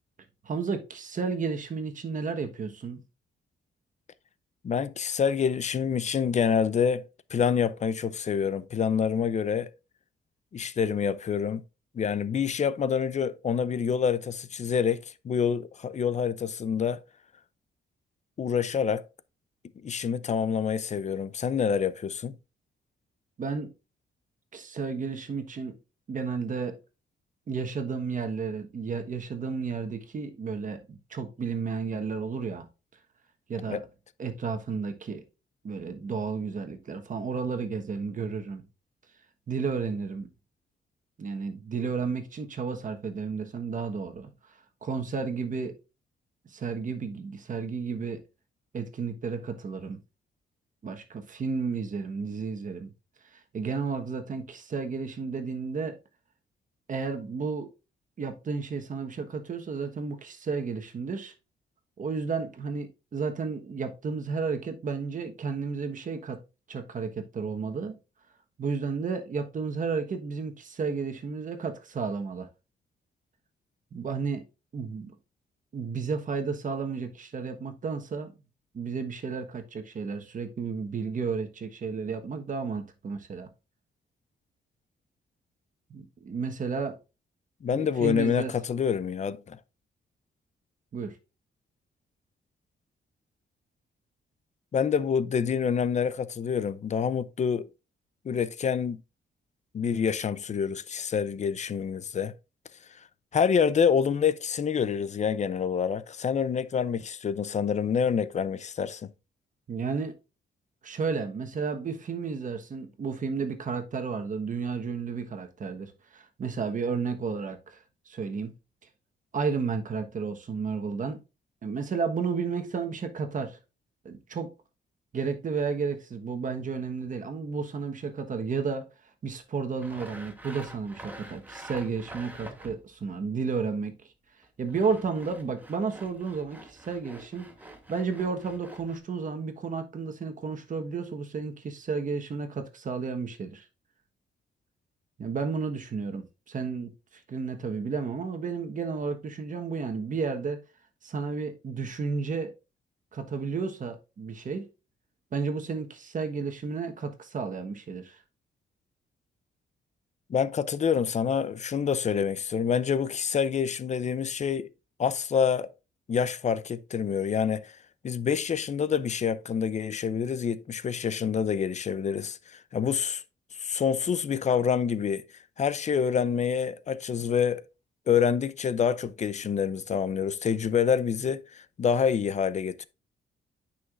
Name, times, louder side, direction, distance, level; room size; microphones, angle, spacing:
voice 1, 0.4-3.0 23.4-23.7 24.5-25.7 26.1-26.7 27.5-32.7 33.5-33.8 34.2-35.2 35.6-38.6 39.5-40.3 41.2-44.3 44.8-45.7 46.5-48.2 48.7-50.0 50.8-52.9 53.3-56.0 56.9-57.7 58.2-61.3 62.0-66.4 66.7-68.0 68.6-72.5 73.9-74.4 74.7-75.2 75.7-78.3 78.7-83.5 85.9-87.0 87.7-88.5 90.9-91.2 109.7-110.1 110.8-118.5 119.3-121.2 121.6-123.6 124.0-124.5 125.1-128.9 129.2-133.9 134.6-143.6 145.2-150.6 151.0-152.5 153.1-154.6 155.3-158.2, right 5 dB, 45° right, 1.3 m, -32 dB
voice 2, 4.6-9.7 10.5-11.6 11.9-17.0 18.4-19.1 19.8-22.4 33.7-33.8 87.6-89.6 94.7-97.7 98.2-99.0 99.7-102.3 103.3-109.1 160.3-164.7 165.0-165.7 166.1-167.8 168.0-173.2 173.5-175.3 175.6-177.6 178.1-182.9, left 7 dB, 40° left, 0.5 m, -27 dB
Sawing, 129.8-133.0 134.4-139.0, right 1 dB, 10° right, 1.2 m, -47 dB
9.5 x 5.7 x 2.5 m
cardioid pair, 120°, 19 cm